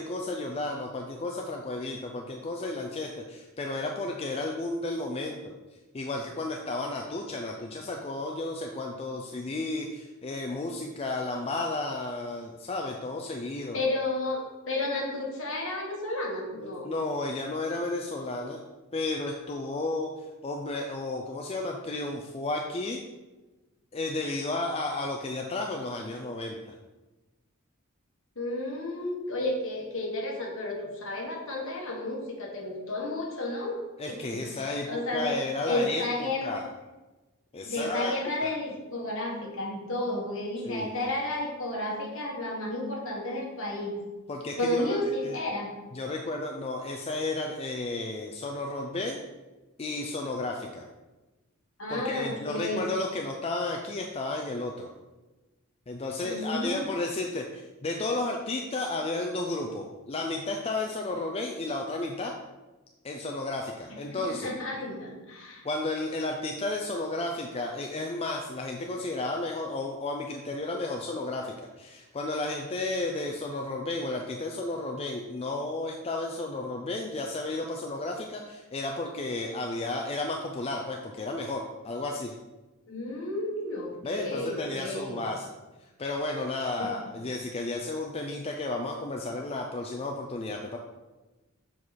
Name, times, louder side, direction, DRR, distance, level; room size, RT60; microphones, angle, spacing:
voice 1, 0.0-5.5 5.9-13.8 16.8-18.6 18.9-20.1 20.4-23.0 23.9-26.6 34.0-36.6 37.5-38.5 40.7-41.0 44.3-45.0 45.2-45.4 45.9-49.2 49.8-50.9 51.9-54.9 55.9-62.3 63.0-64.5 65.6-82.3 84.0-85.5 86.0-90.8, left 2 dB, 25° left, 2 dB, 0.4 m, -33 dB
voice 2, 13.7-16.9 28.3-33.8 34.1-35.4 35.6-36.6 37.7-44.0 44.6-45.7 51.8-52.9 56.2-56.8 63.9-65.6 82.9-85.2 86.8-86.9, left 1 dB, 60° left, -1 dB, 1.6 m, -32 dB
7.2 x 4.6 x 4.2 m, 1.1 s
head